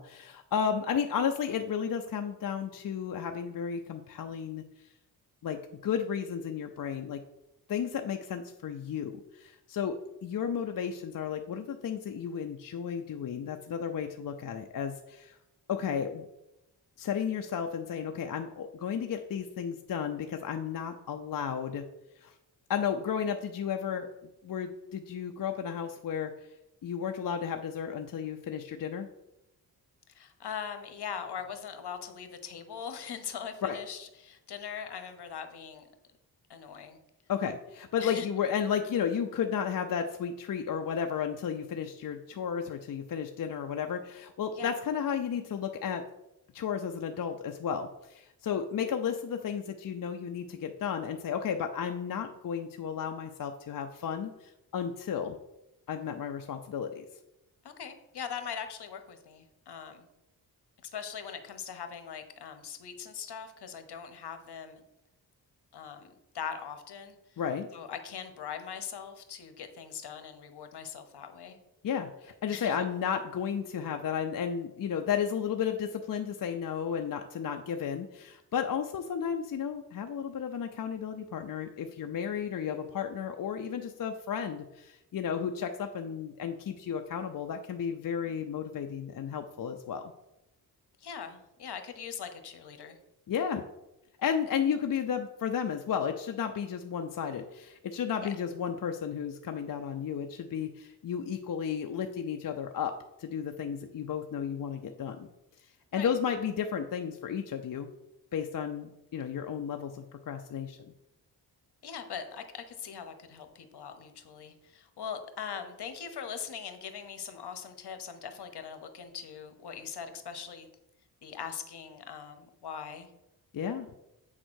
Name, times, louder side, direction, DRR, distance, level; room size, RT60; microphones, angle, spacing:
voice 1, 0.0-4.6 5.4-7.2 7.7-15.4 15.7-16.3 17.0-21.8 22.2-22.3 22.7-24.1 24.4-26.3 26.8-29.1 33.6-33.8 37.3-46.0 46.5-55.4 55.9-57.0 67.4-67.7 71.8-90.1 93.3-93.6 94.2-102.9 103.2-105.3 105.9-107.9 108.3-110.8 123.5-123.9, left 7 dB, 55° left, 4 dB, 0.6 m, -33 dB
voice 2, 30.1-35.9 36.5-37.0 38.0-38.3 44.5-44.7 57.6-60.1 60.8-64.8 65.7-67.4 67.7-71.6 72.5-72.8 91.0-93.0 98.2-98.3 105.9-106.1 111.8-120.7 121.2-123.1, left 7 dB, 70° left, 8 dB, 1.1 m, -41 dB
8.0 x 3.7 x 6.3 m, 0.90 s
cardioid pair, 90°, 41 cm